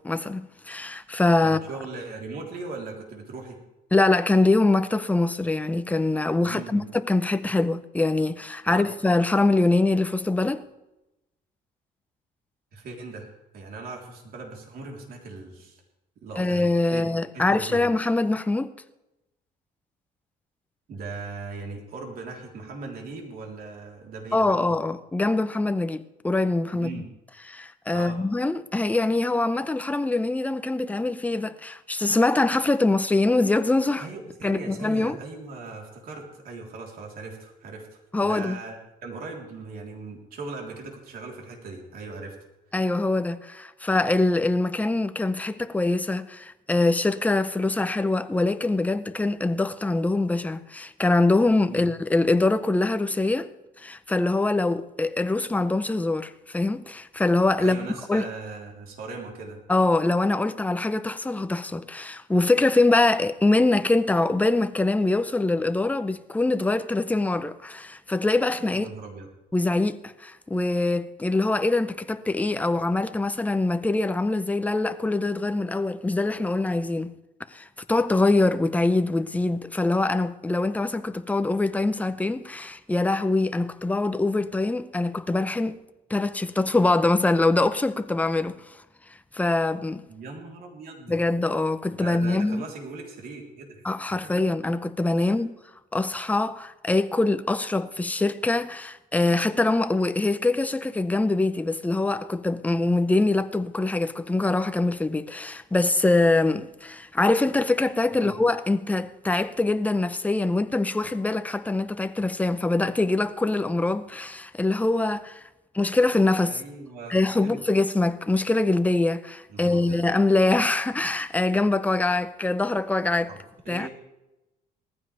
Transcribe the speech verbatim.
مثلا. ف كان شغل ريموتلي ولا كنت بتروحي؟ لا لا، كان ليهم مكتب في مصر يعني، كان وحتى امم. المكتب كان في حتة حلوة يعني. عارف الحرم اليوناني اللي في وسط البلد؟ فين ده؟ يعني انا اعرف وسط البلد بس عمري ما سمعت ال- اللقطه دي. فين آه، الحته عارف اللي شارع هناك؟ محمد محمود؟ ده يعني قرب ناحيه محمد نجيب ولا ده بعيد اه عنه؟ اه اه، جنب محمد نجيب، قريب من محمد نجيب. امم. آه، اه. المهم هي- يعني هو عامة الحرم اليوناني ده مكان بيتعمل فيه إيفنت. سمعت عن حفلة المصريين وزياد زوزو؟ ايوه كانت ثانيه من كام ثانيه، يوم. ايوه افتكرت، ايوه خلاص خلاص عرفته عرفته ده. هو ده. كان قريب يعني من شغل قبل كده كنت شغاله في الحته دي، ايوه عرفته. ايوه هو ده. فالمكان كان في حتة كويسة. آه، الشركة فلوسها حلوة، ولكن بجد كان الضغط عندهم بشع. كان عندهم امم. ال الإدارة كلها روسية. فاللي هو لو الروس ما عندهمش هزار، فاهم؟ فاللي هو لو ايوه ناس قلت، آه، صارمه كده. اه لو انا قلت على حاجة تحصل هتحصل. وفكرة فين بقى منك انت، عقبال ما الكلام بيوصل للإدارة بتكون اتغير ثلاثين مرة. فتلاقي بقى خناقات يا نهار ابيض. وزعيق. واللي هو ايه ده، انت كتبت ايه او عملت مثلا ماتيريال عامله ازاي، لا لا كل ده يتغير من الاول، مش ده اللي احنا قلنا عايزينه. فتقعد تغير وتعيد وتزيد. فاللي هو انا لو انت مثلا كنت بتقعد اوفر تايم ساعتين، يا لهوي انا كنت بقعد اوفر تايم، انا كنت بلحم ثلاث شيفتات في بعض مثلا، لو ده اوبشن كنت بعمله. فبجد يا نهار ابيض. اه كنت ده ده ده بنام. خلاص يجيبوا لك سرير كده. آه، حرفيا انا كنت بنام، اصحى، اكل، اشرب في الشركه. آه، حتى لو ما- و- هي كده كده الشركه كانت جنب بيتي، بس اللي هو كنت م- ومديني لابتوب وكل حاجه، فكنت ممكن اروح اكمل في البيت. بس آم، عارف انت الفكره بتاعت اللي هو انت تعبت جدا نفسيا وانت مش واخد بالك حتى ان انت تعبت نفسيا، فبدات يجيلك كل الامراض. اللي هو مشكله في النفس، آه، ايوه حبوب في فهمت. جسمك، مشكله جلديه، يا نهار ابيض. آه، املاح، آه، جنبك وجعك، ظهرك وجعك طب بتاع. ايه؟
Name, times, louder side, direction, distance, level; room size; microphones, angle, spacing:
voice 1, 0.0-1.6 3.9-10.6 16.4-18.7 24.3-27.0 27.5-34.1 34.4-35.2 38.1-38.6 42.7-53.5 53.8-58.3 59.7-68.9 69.5-77.1 77.5-85.8 86.1-88.7 89.3-90.0 91.1-92.6 93.8-95.5 95.9-115.4 115.7-116.6 117.1-123.3 123.7-123.9, left 2 dB, 10° left, 0.7 m, -24 dB
voice 2, 1.4-3.6 6.4-6.8 8.7-8.9 12.7-15.8 16.2-17.1 17.3-17.9 20.9-24.7 26.7-27.1 27.9-28.2 34.0-42.4 51.7-51.9 57.6-59.6 68.7-69.3 90.1-91.2 92.0-93.8 94.2-94.3 95.2-95.4 108.1-108.4 116.5-117.6 119.5-120.0 123.3-123.4 123.7-123.9, right 3 dB, 60° right, 3.7 m, -39 dB
18.5 x 15.0 x 3.4 m
cardioid pair, 110°, 17 cm